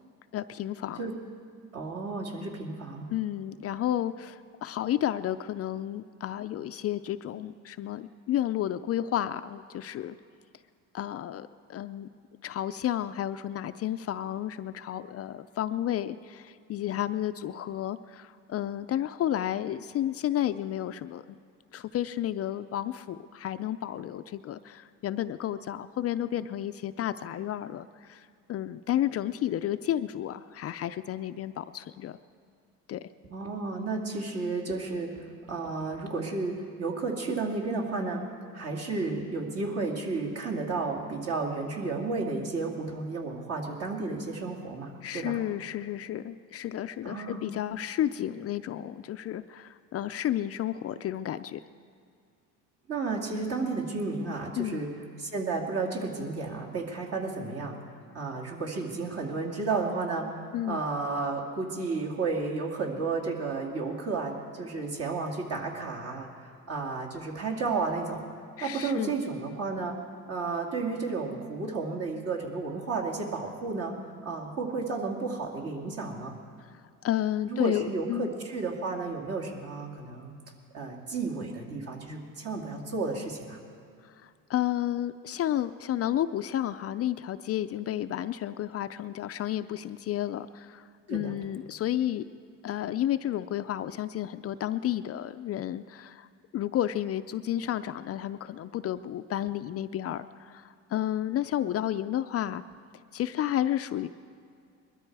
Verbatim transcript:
呃，平房。就哦，全是平房。嗯，然后好一点儿的可能，啊，有一些这种什么院落的规划啊，就是，呃，嗯，朝向，还有说哪间房，什么朝呃，方位，以及它们的组合。呃，但是后来现现在已经没有什么，除非是那个王府还能保留这个原本的构造，后边都变成一些大杂院儿了。嗯，但是整体的这个建筑啊，还还是在那边保存着，对。哦，那其实就是，呃，如果是游客去到那边的话呢，还是有机会去看得到比较原汁原味的一些胡同的一些文化，就当地的一些生活嘛，对吧？是是是是，是的是的，是比哦。较市井那种，就是，呃，市民生活这种感觉。那其实当地的居民啊，就嗯。是现在不知道这个景点啊，被开发得怎么样？啊，如果是已经很多人知道的话呢，嗯。呃，估计会有很多这个游客啊，就是前往去打卡啊，啊，就是拍照啊那种。那不知道这是。种的话呢，呃，对于这种胡同的一个整个文化的一些保护呢，啊，会不会造成不好的一个影响呢？呃，如果对，是游客嗯。去的话呢，有没有什么可能，呃，忌讳的地方，就是千万不要做的事情啊？呃，像像南锣鼓巷哈，那一条街已经被完全规划成叫商业步行街了。对的对的。嗯，所以，呃，因为这种规划，我相信很多当地的人，如果是因为租金上涨，那他们可能不得不搬离那边儿。嗯，那像五道营的话，其实它还是属于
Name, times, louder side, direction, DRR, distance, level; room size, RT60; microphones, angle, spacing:
voice 1, 0.3-1.0 3.1-10.1 10.9-12.1 12.4-21.4 21.7-32.2 32.9-33.0 45.0-51.6 54.6-54.8 60.5-60.8 68.6-69.1 77.0-78.3 84.2-92.2 92.6-96.3 96.5-102.6 103.1-104.1, left 12 dB, 45° left, 11 dB, 0.4 m, -31 dB
voice 2, 1.7-3.1 33.3-38.2 38.5-45.4 47.0-47.4 52.9-54.9 55.2-57.8 58.1-68.2 68.6-70.0 70.3-74.0 74.2-76.3 77.5-80.4 80.7-83.6 91.1-91.3, right 3 dB, 45° right, 0 dB, 2.4 m, -32 dB
21.0 x 13.0 x 4.7 m, 2.3 s
cardioid pair, 105°, 34 cm